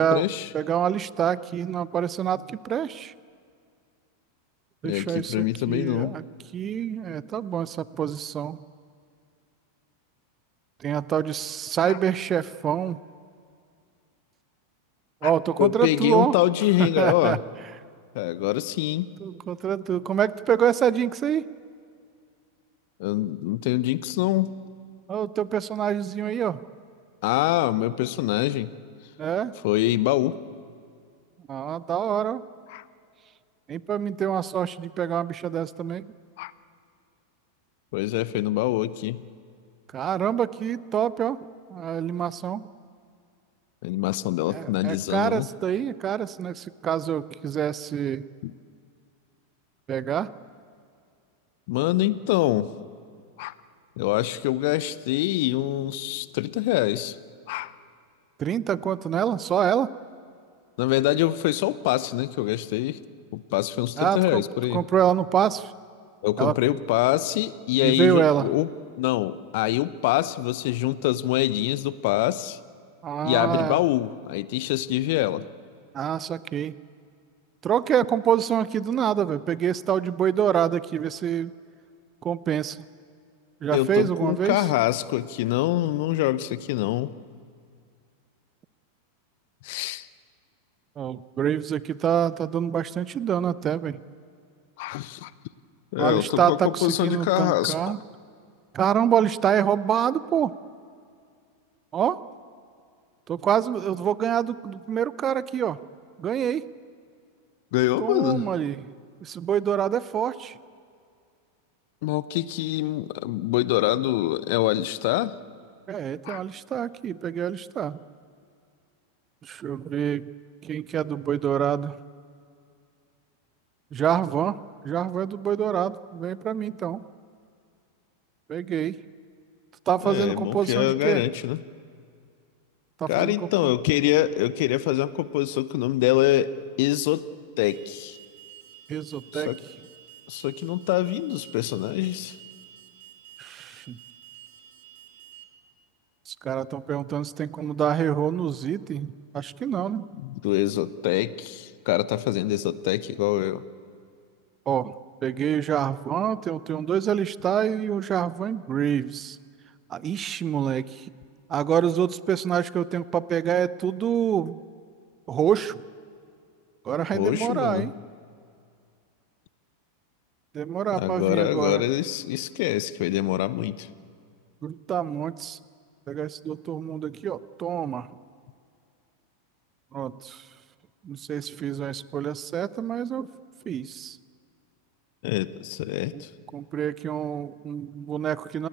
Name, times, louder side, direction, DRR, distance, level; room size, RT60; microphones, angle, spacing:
voice 1, 0.0-0.5 4.8-6.2 11.9-12.0 15.2-15.3 15.6-17.4 18.1-19.1 23.0-24.5 27.2-28.7 29.6-30.4 32.7-32.8 36.4-36.5 37.9-39.2 43.8-45.5 48.4-48.5 51.7-52.7 53.4-53.5 54.0-57.2 57.5-57.7 60.8-63.0 63.3-64.8 66.2-68.7 69.0-72.6 73.2-75.5 83.7-87.1 89.6-90.1 94.8-95.3 95.9-97.7 107.7-108.4 112.0-115.3 116.2-116.4 130.0-131.6 133.1-136.5 136.8-137.2 137.6-138.2 139.3-139.6 140.3-142.4 150.2-153.6 167.1-167.9 170.9-173.9 185.2-186.3, left 15 dB, 50° left, 18 dB, 0.7 m, -25 dB
voice 2, 0.5-3.1 4.8-6.2 6.5-8.6 10.8-13.0 15.2-16.3 16.8-17.4 19.2-21.5 25.1-26.6 29.2-29.5 31.5-32.4 33.7-36.1 39.9-41.4 41.7-42.6 44.4-48.2 49.9-50.3 58.4-59.9 64.0-64.4 64.7-65.7 66.4-66.5 67.8-68.5 73.0-73.8 75.9-76.7 77.6-81.5 82.2-82.8 83.6-84.6 91.0-94.0 96.0-98.0 98.7-100.5 101.9-102.2 103.3-105.8 106.2-106.7 108.0-108.8 109.2-110.6 115.9-118.0 119.4-120.2 120.6-122.0 123.9-124.6 124.8-127.0 128.5-129.0 129.9-131.2 133.0-133.7 138.9-139.5 143.4-144.0 146.3-150.1 154.7-154.9 155.2-159.4 159.9-161.1 161.5-164.6 165.3-165.8 166.8-167.9 170.5-171.8 174.6-175.6 176.1-178.1 179.9-180.5 181.0-183.3 183.7-184.2 186.5-188.7, right 9 dB, 25° right, 19 dB, 0.6 m, -26 dB
Alarm, 137.6-145.4, right 12 dB, 55° right, 2.5 m, -50 dB
29.0 x 19.5 x 8.6 m, 2.3 s
figure-of-eight pair, 90°, 0 cm